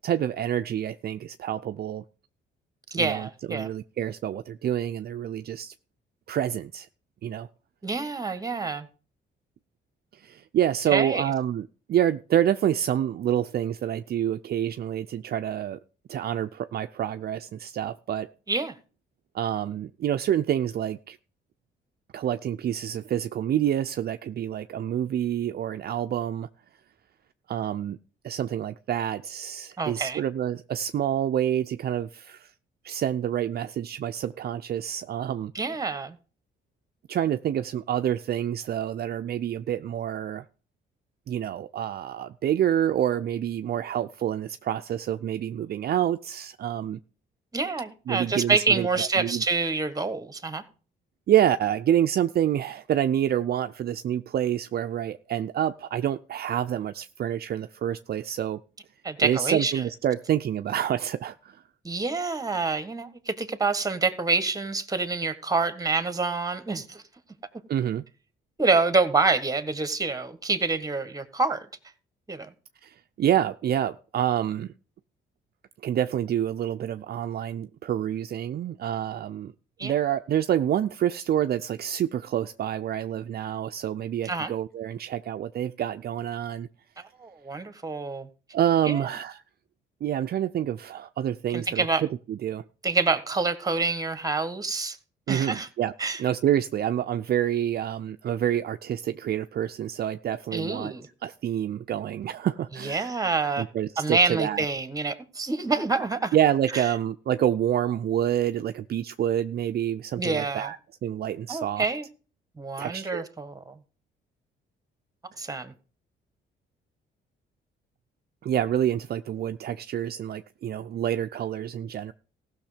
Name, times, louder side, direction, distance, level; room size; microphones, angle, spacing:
voice 1, 0.0-2.0 2.9-5.7 6.3-6.9 7.2-7.5 10.2-15.8 16.1-18.3 19.3-21.2 22.1-26.5 27.5-28.0 28.2-32.5 32.8-35.5 37.1-40.4 41.3-47.0 48.1-49.4 51.3-58.6 59.2-61.6 67.7-68.0 72.8-74.7 75.8-79.5 79.8-86.7 88.5-89.4 90.0-92.6 95.3-95.9 96.2-100.9 101.2-103.1 103.6-104.6 106.3-110.8 111.0-111.8 112.8-113.3 118.4-122.1, right 10 dB, 55° right, 0.5 m, -27 dB
voice 2, 2.9-3.7 7.8-8.9 10.9-11.2 18.5-18.7 29.8-30.2 35.5-36.2 47.5-50.6 59.0-59.8 61.8-67.0 68.6-71.7 72.3-72.5 79.8-79.9 84.2-84.5 87.2-88.3 88.8-89.1 91.5-92.0 92.8-95.0 95.3-95.7 96.0-96.2 100.5-101.1 102.8-103.6 104.0-106.4 106.7-106.8 110.2-110.7 111.5-112.1 112.6-113.8 115.4-115.7, right 3 dB, 20° right, 1.5 m, -27 dB
15.0 x 6.4 x 5.1 m
cardioid pair, 90°, 20 cm